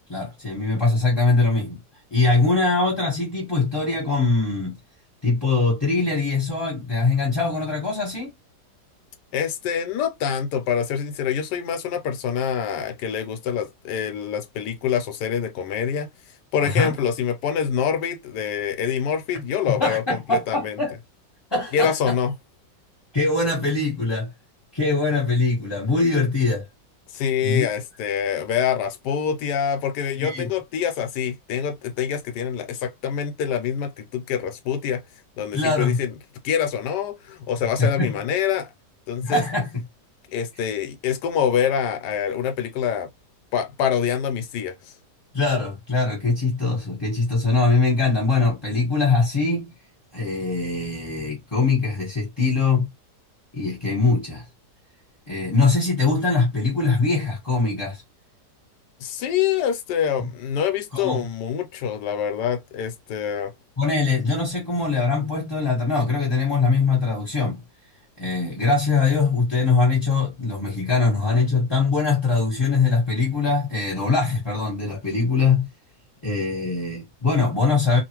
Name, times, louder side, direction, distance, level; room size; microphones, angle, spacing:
voice 1, 0.1-1.8 2.1-4.8 5.2-8.3 16.6-16.9 19.7-20.9 21.5-22.1 23.1-24.3 24.7-26.7 27.4-27.6 30.2-30.5 35.5-36.0 37.8-38.1 39.2-39.8 45.3-49.7 50.1-52.9 53.5-54.4 55.3-58.0 60.9-61.2 63.8-67.6 68.2-75.7 76.2-78.0, left 3 dB, 20° left, 0.9 m, -22 dB
voice 2, 9.3-16.1 16.5-20.8 21.7-22.3 27.1-35.0 35.4-36.1 36.4-38.7 39.1-39.4 40.3-43.1 43.5-44.9 59.0-63.5, left 8 dB, 75° left, 1.1 m, -25 dB
2.8 x 2.4 x 2.9 m
omnidirectional pair, 1.9 m